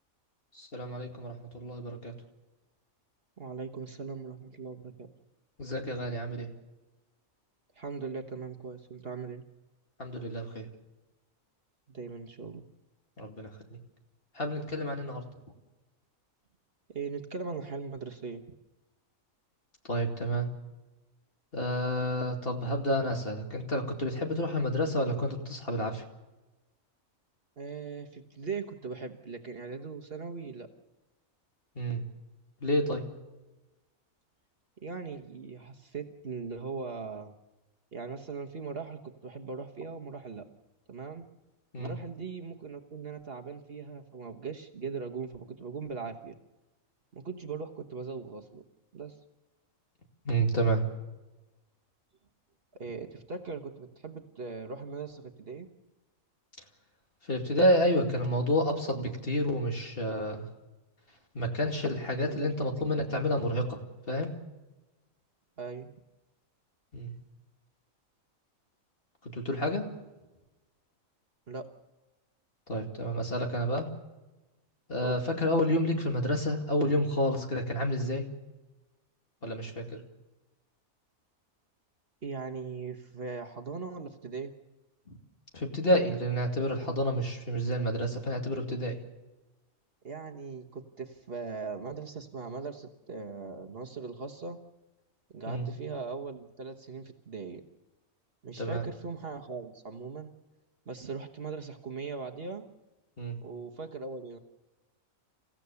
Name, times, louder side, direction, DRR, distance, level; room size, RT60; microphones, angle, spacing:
voice 1, 0.5-2.1 5.6-6.5 10.0-10.7 13.2-13.6 14.3-15.2 19.8-20.5 21.5-26.0 31.8-32.0 32.6-33.0 41.7-41.9 50.2-50.8 57.2-60.5 61.3-63.8 64.1-64.4 66.9-67.2 69.2-69.9 72.7-73.9 74.9-78.3 79.4-80.0 85.1-85.2 85.5-89.0 95.5-95.7 98.6-98.8 103.2-103.4, equal, 45° left, 3 dB, 2.5 m, -29 dB
voice 2, 3.4-5.1 7.8-9.4 11.9-12.6 16.9-18.4 27.6-30.7 34.8-37.3 37.9-40.5 40.9-41.2 41.8-46.4 47.1-48.6 48.9-49.2 52.8-55.7 62.2-62.5 65.6-65.9 71.5-71.7 75.0-75.2 82.2-84.5 90.0-94.6 95.3-97.6 98.4-100.3 100.9-102.7 103.4-104.4, right 4 dB, 45° right, 4 dB, 1.4 m, -39 dB
28.5 x 15.5 x 7.0 m, 1.1 s
omnidirectional pair, 1.4 m